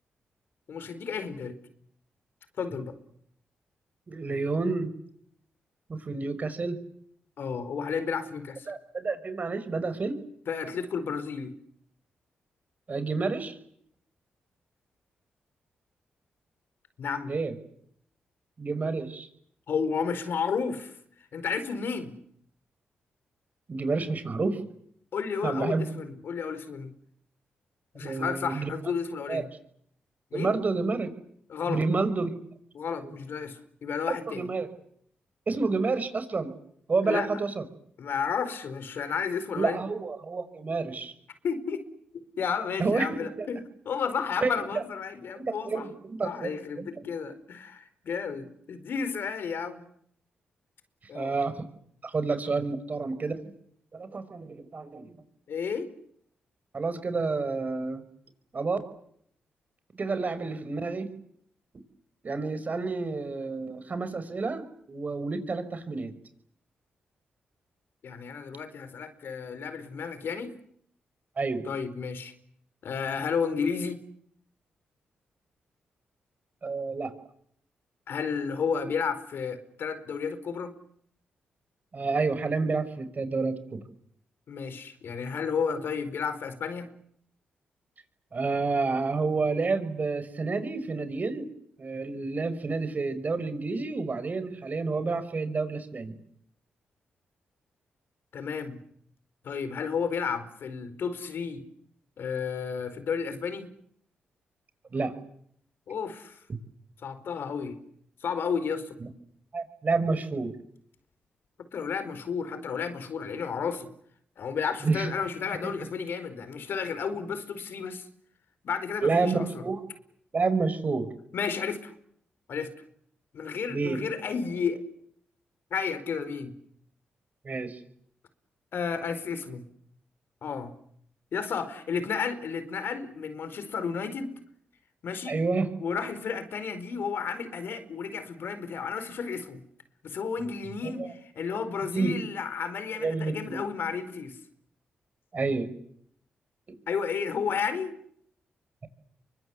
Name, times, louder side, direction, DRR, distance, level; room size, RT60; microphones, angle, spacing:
voice 1, 0.7-1.6 2.6-2.9 7.4-8.7 10.5-11.5 17.0-17.3 19.7-20.9 21.3-22.1 25.1-26.9 27.9-29.5 30.3-30.6 31.5-31.8 32.7-34.5 37.0-37.4 38.0-39.8 41.4-41.9 42.4-45.9 46.2-49.9 51.1-51.4 55.5-55.9 68.0-70.5 71.6-72.3 72.8-74.0 78.1-80.7 84.5-86.9 98.3-98.8 99.4-101.6 102.2-103.7 105.9-106.4 107.0-107.8 108.2-109.0 111.7-113.9 114.4-118.1 118.6-119.6 121.3-121.9 122.5-122.7 123.3-124.9 125.7-126.5 128.7-129.6 130.4-130.7 131.3-134.3 135.0-135.4 135.8-139.6 140.0-144.4 146.9-148.0, left 6 dB, 70° left, 12 dB, 4.7 m, -32 dB
voice 2, 4.1-4.9 5.9-6.8 8.7-10.2 12.9-13.6 17.3-17.5 18.6-19.3 23.7-24.6 25.4-25.8 28.0-28.7 29.3-29.4 30.3-31.1 31.7-32.3 34.3-34.7 35.5-36.5 36.9-37.6 39.6-41.1 42.8-43.1 43.4-43.5 44.4-44.8 45.4-46.5 46.8-46.9 51.1-51.6 52.0-53.5 53.9-55.2 56.7-58.0 58.5-58.8 59.9-61.1 62.2-64.6 64.9-66.1 71.4-71.7 76.6-77.1 81.9-83.8 88.3-91.5 91.8-96.1 104.9-105.1 109.0-109.1 109.5-110.5 114.8-115.1 115.6-115.7 119.0-119.8 120.3-121.1 123.7-124.1 127.4-127.8 135.3-135.7 140.8-141.1 141.9-142.2 143.0-143.6 145.3-145.7 146.7-146.8, right 4 dB, 45° right, 11 dB, 5.6 m, -29 dB
30.0 x 24.0 x 8.3 m, 0.67 s
supercardioid pair, 50°, 4 cm